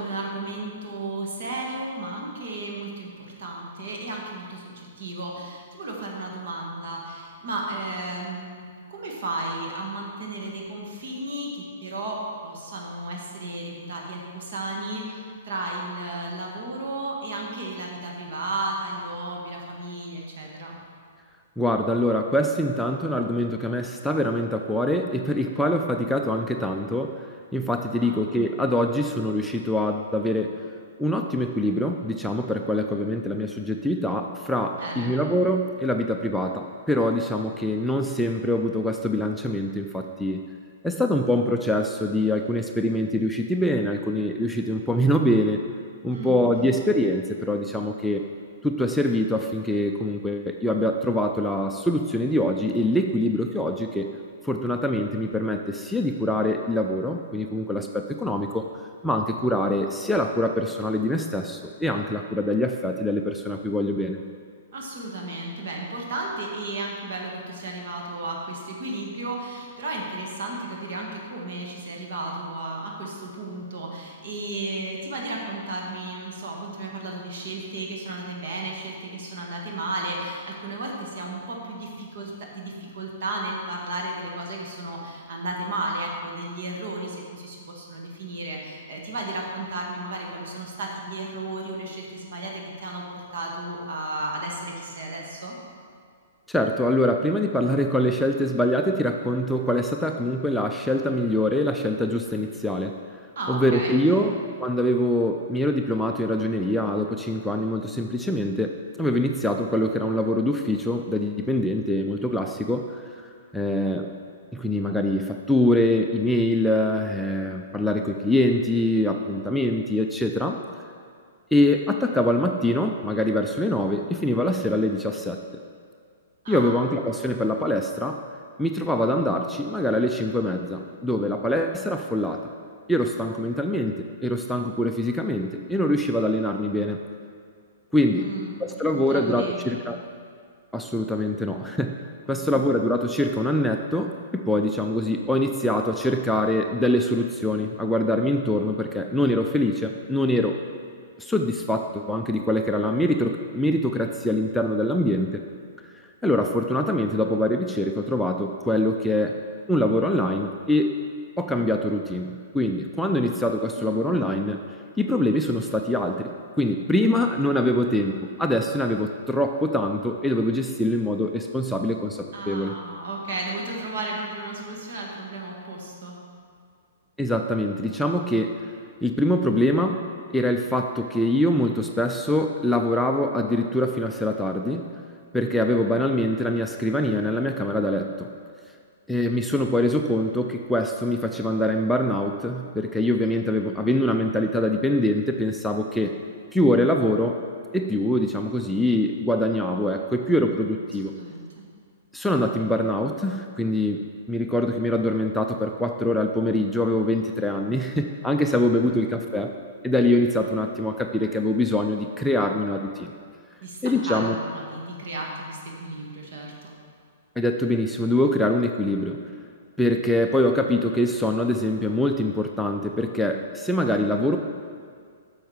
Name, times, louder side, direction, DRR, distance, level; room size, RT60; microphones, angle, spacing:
voice 1, 0.0-20.8 28.0-28.3 34.8-35.3 46.1-46.8 64.7-95.6 103.3-104.3 126.4-126.9 138.1-138.5 138.9-139.8 142.3-142.6 163.8-163.9 172.3-176.2 201.0-201.7 208.8-209.0 213.6-216.7, right 2 dB, 55° right, -1 dB, 1.7 m, -33 dB
voice 2, 21.6-27.3 27.5-30.5 31.0-40.4 40.8-45.6 46.0-48.2 48.6-54.1 54.4-58.7 59.0-64.2 96.5-102.9 103.5-104.3 104.6-113.0 113.5-114.1 114.5-120.6 121.5-125.4 126.5-128.2 128.6-132.4 132.9-137.0 137.9-138.3 138.6-140.0 140.7-142.0 142.3-150.6 151.2-155.4 156.2-159.4 159.7-160.9 161.4-164.6 165.0-166.3 166.6-172.7 177.2-178.5 179.0-180.0 180.3-184.9 185.3-188.3 189.1-196.1 196.5-197.4 197.7-201.1 202.1-209.5 209.8-213.1 213.8-214.4 217.4-219.2 219.8-224.4, left 1 dB, 5° left, 2 dB, 0.4 m, -24 dB
8.8 x 6.4 x 4.9 m, 2.1 s
figure-of-eight pair, 115°, 0 cm